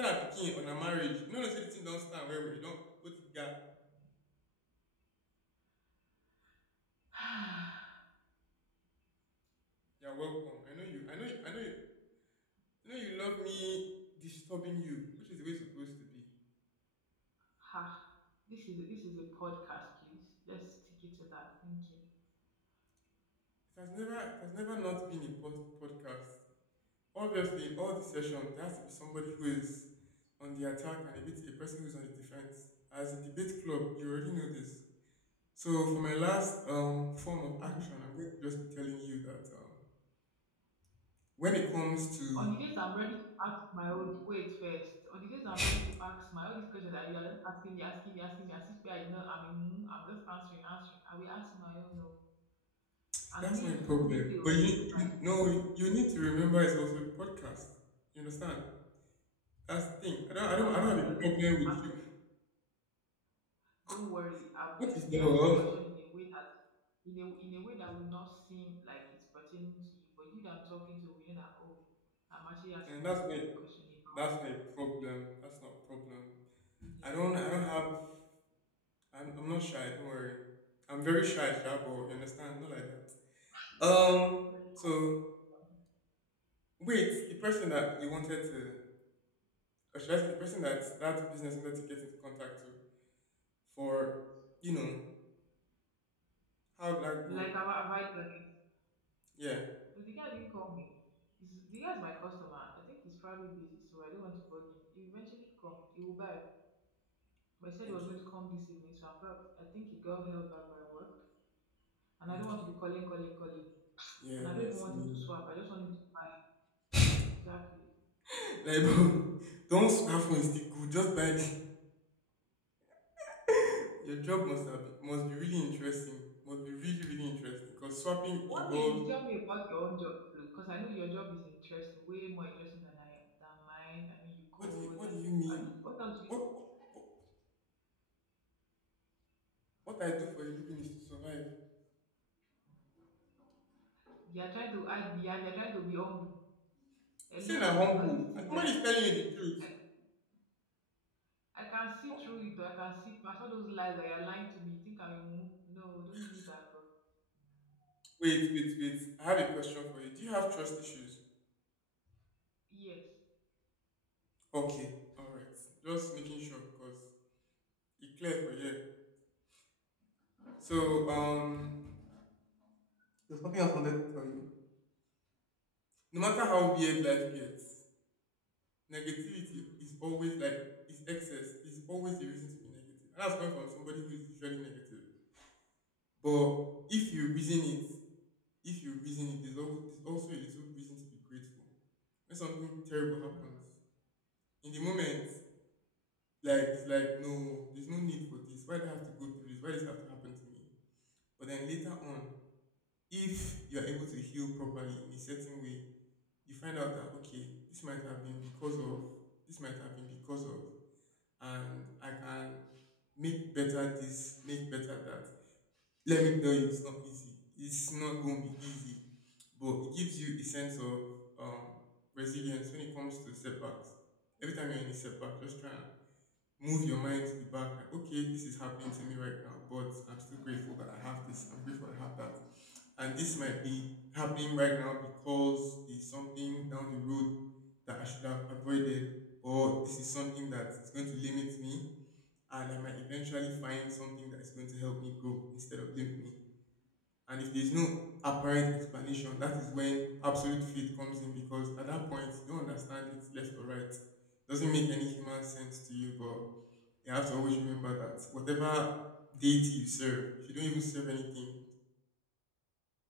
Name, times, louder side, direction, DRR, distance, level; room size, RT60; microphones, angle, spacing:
voice 1, 0.0-2.7 3.0-3.5 10.0-11.7 12.8-13.8 14.2-15.0 15.3-16.2 23.8-26.2 27.1-28.7 29.0-29.7 30.4-32.5 32.9-34.6 35.6-39.7 41.4-42.5 45.6-45.8 53.4-57.6 58.1-58.6 59.7-61.7 63.9-64.0 64.8-65.6 72.9-73.4 74.1-75.3 75.6-76.3 77.0-77.9 79.1-80.4 80.9-83.0 83.8-84.4 84.8-85.1 86.8-87.1 87.4-88.8 89.9-92.0 92.2-92.7 93.8-94.1 94.6-95.0 96.8-97.4 99.4-99.6 112.3-112.4 114.2-115.2 116.9-117.2 118.3-119.1 119.4-121.5 123.2-127.6 127.8-128.4 128.7-128.9 134.6-135.6 136.3-136.4 139.9-141.4 144.1-144.2 147.5-148.2 148.5-149.5 156.1-156.5 158.2-161.2 164.5-164.9 165.2-165.5 165.8-166.9 168.2-168.8 170.4-171.8 172.1-172.2 173.3-174.4 176.1-177.5 178.9-180.5 181.1-182.8 183.1-185.0 185.4-185.5 186.2-186.5 186.9-187.8 188.6-191.0 191.3-191.4 192.3-193.6 194.6-195.2 196.4-200.6 201.4-202.3 203.1-205.8 206.5-207.5 207.8-209.0 209.5-210.6 211.4-212.6 213.2-215.2 216.1-219.0 219.6-221.0 221.4-221.7 222.2-223.7 224.4-225.8 226.6-232.3 232.6-233.8 234.1-237.3 237.9-239.0 239.4-240.6 240.9-241.8 242.5-246.4 247.3-247.9 248.2-253.8 254.5-256.4 257.0-258.9 259.4-260.2 260.5-261.7, left 2 dB, ahead, -4 dB, 2.0 m, -36 dB
voice 2, 7.1-8.1 13.0-13.1 17.6-18.2 18.5-22.0 37.6-37.8 42.3-52.1 53.3-54.5 54.9-55.4 60.5-61.3 61.6-62.0 63.9-65.3 65.6-66.5 67.0-69.0 69.3-71.8 72.3-73.1 73.6-74.2 76.8-77.1 83.5-83.8 84.5-84.9 85.5-85.6 97.3-98.5 99.9-100.9 101.4-106.4 107.6-111.1 112.2-113.7 114.0-116.4 117.4-117.9 128.5-136.4 144.3-146.4 147.3-148.7 149.6-149.7 151.5-156.9 162.7-163.2 179.4-179.8 193.3-193.6, right 1 dB, 20° right, -1 dB, 0.8 m, -44 dB
5.9 x 5.6 x 5.3 m, 0.94 s
omnidirectional pair, 1.1 m